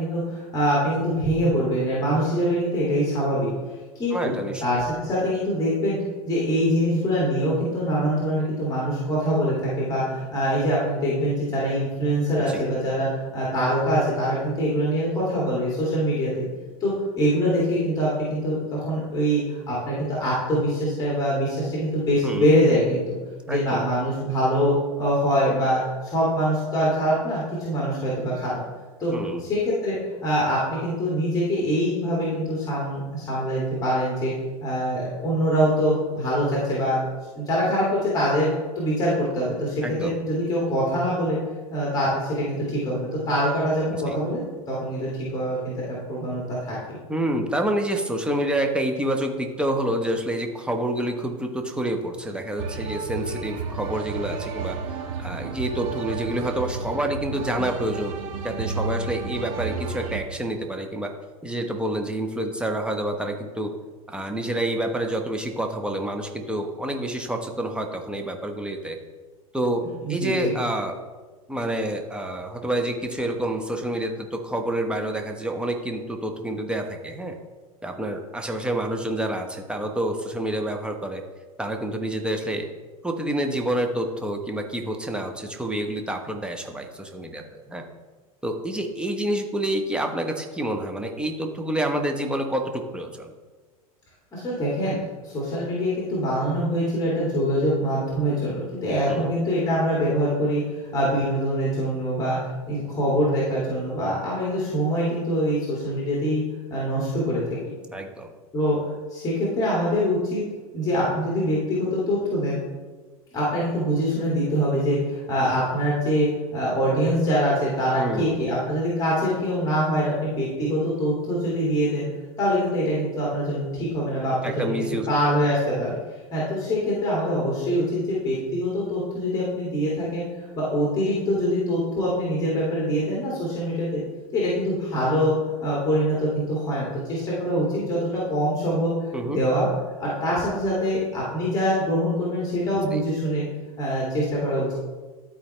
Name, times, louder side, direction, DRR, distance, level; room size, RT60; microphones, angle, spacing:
voice 1, 0.0-3.5 3.9-4.3 4.6-6.0 6.2-16.5 16.8-23.2 23.5-28.6 29.0-29.1 29.4-34.3 34.6-37.0 37.3-41.4 41.7-47.0 70.0-70.5 94.3-95.0 95.2-102.4 102.7-106.4 106.7-107.6 108.5-108.8 109.1-110.4 110.7-112.6 113.3-122.1 122.4-125.9 126.3-130.3 130.5-134.0 134.3-135.3 135.6-138.9 139.2-139.7 140.0-143.4 143.8-144.8, equal, 20° left, -6 dB, 2.5 m, -24 dB
voice 2, 4.1-4.8 12.5-12.6 22.2-22.5 23.5-23.8 29.1-29.4 39.8-40.2 44.1-44.2 47.1-54.8 55.2-58.1 58.4-61.1 61.4-63.7 64.1-69.0 69.5-71.0 71.5-77.4 77.8-81.2 81.6-82.7 83.0-87.8 88.4-93.3 99.1-99.3 107.9-108.3 118.0-118.6 124.4-125.1 139.1-139.4 142.9-143.0, right 1 dB, 5° right, 3 dB, 1.0 m, -28 dB
sound 1, 52.6-60.2, right 4 dB, 55° right, 1.6 m, -32 dB
12.5 x 4.2 x 3.3 m, 1.3 s
hypercardioid pair, 90°, 19 cm